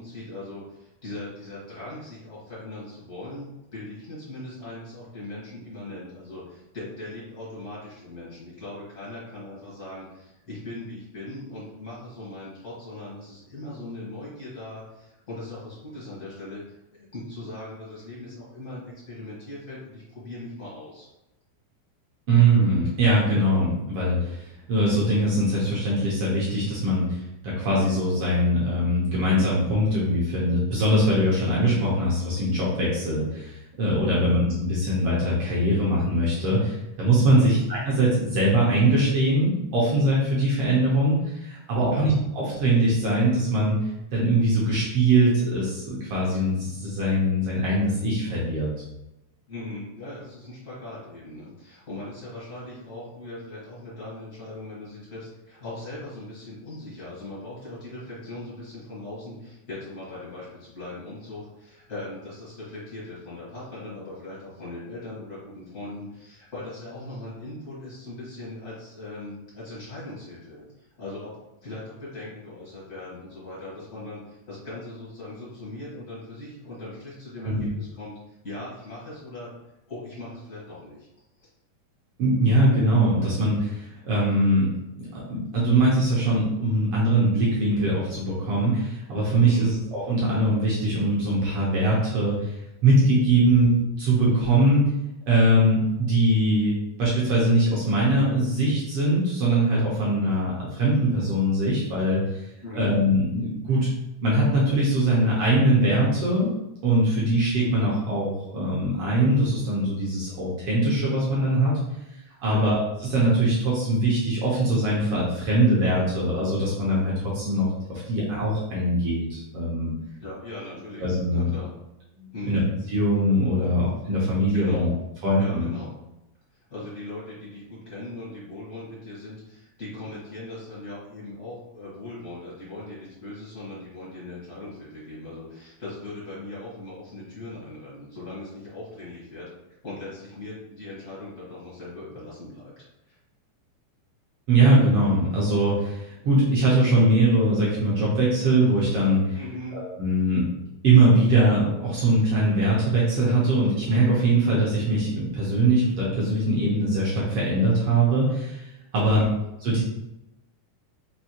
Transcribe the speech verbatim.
sieht. Also, dieser dieser Drang, sich auch verändern zu wollen, bilde ich mir zumindest ein, ist auch dem Menschen immanent. Also, der der liegt automatisch dem Menschen. Ich glaube, keiner kann einfach sagen: „Ich bin, wie ich bin und mache so meinen Trott“, sondern es ist immer so 'ne Neugier da und das ist auch was Gutes an der Stelle, um zu sagen, also, das Leben ist auch immer 'n Experimentierfeld und ich probiere mich mal aus. Mhm. Ja, genau, weil, äh, so Dinge sind selbstverständlich sehr wichtig, dass man da quasi so seinen, ähm, gemeinsamen Punkt irgendwie findet. Besonders, weil du ja schon angesprochen hast, was wie 'n Jobwechsel, äh, oder wenn man so 'n bisschen weiter Karriere machen möchte. Da muss man sich einerseits selber eingestehen, offen sein für die Veränderung, aber auch nicht Ja. aufdringlich sein, dass man dann irgendwie so gespielt ist quasi und s sein sein eigenes Ich verliert. Mhm. Ja, das ist 'n Spagat eben, ne? Und man ist ja wahrscheinlich auch du ja vielleicht auch mit deinen Entscheidungen, wenn du sie triffst, auch selber so 'n bisschen unsicher. Also, man braucht ja auch die Reflexion so 'n bisschen von außen, jetzt um mal bei dem Beispiel zu bleiben, Umzug, ähm, dass das reflektiert wird von der Partnerin, aber vielleicht auch von den Eltern oder guten Freunden, weil das ja auch noch mal 'n Input ist, so 'n bisschen als ähm, als Entscheidungshilfe. Also, ob vielleicht auch Bedenken geäußert werden und so weiter, dass man dann das Ganze sozusagen subsumiert und dann für sich unterm Strich zu dem Mhm. Ergebnis kommt: „Ja, ich mache es“, oder: „Oh, ich mache es vielleicht doch nicht.“ Hm, ja, genau, dass man, ähm a also, du meintest ja schon, um 'n anderen Blickwinkel auch zu bekommen, aber für mich ist Mhm. es auch unter anderem wichtig, um so 'n paar Werte mitgegeben zu bekommen, ähm, die beispielsweise nicht aus meiner Sicht sind, sondern halt auch von 'ner fremden Personensicht, weil, Mhm. ähm, gut, man hat natürlich so seine eigenen Werte und für die steht man auch auch, ähm, ein. Das ist dann so dieses Authentische, was man dann hat. Aber Ja. es ist dann natürlich trotzdem wichtig, offen zu sein für fremde Werte, also, dass man dann halt trotzdem noch auf die auch eingeht, ähm, Ja, ja, natürlich. Na beispielsweise klar. in der Mhm. Beziehung oder auch in der Familie oder Genau. Ja, Freunden. genau. Also, die Leute, die dich gut kennen und die wohlwollend mit dir sind, die kommentieren das dann ja eben auch, äh, wohlwollend. Also, die wollen dir nichts Böses, sondern die wollen dir 'ne Entscheidungshilfe geben. Also, das würde bei mir auch immer offene Türen einrennen, solange es nicht aufdringlich wird und letztlich mir die Entscheidung dann auch noch selber überlassen bleibt. Ja, genau. Also, gut, ich hatte schon mehrere, sage ich mal, Jobwechsel, wo ich dann, Mhm. ähm, immer wieder auch so 'n kleinen Wertewechsel hatte und ich merke auf jeden Fall, dass ich mich persönlich auf der persönlichen Ebene sehr stark verändert habe. Aber Ja. so die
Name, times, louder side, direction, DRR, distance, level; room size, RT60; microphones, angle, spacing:
voice 1, 0.0-16.6 16.9-21.1 34.1-34.4 37.3-37.6 41.9-42.1 49.5-79.5 79.9-81.1 89.5-89.8 102.6-102.9 112.4-112.7 120.2-121.7 122.3-122.6 123.6-123.7 124.5-124.9 125.4-125.9 126.7-139.5 139.8-143.2 149.3-149.8 159.0-159.3, left 2 dB, 55° left, -8 dB, 0.9 m, -39 dB
voice 2, 22.3-43.8 44.1-48.8 77.4-77.7 82.2-84.6 85.0-93.7 94.0-94.8 95.3-102.5 102.7-103.9 104.2-106.5 106.8-111.7 112.4-119.9 121.0-121.5 122.2-122.6 122.9-123.8 124.1-124.9 125.2-125.7 144.5-149.4 149.7-150.5 150.8-159.2 159.6-159.8, right 1 dB, 70° right, -6 dB, 1.4 m, -22 dB
5.4 x 2.7 x 2.9 m, 0.94 s
omnidirectional pair, 3.7 m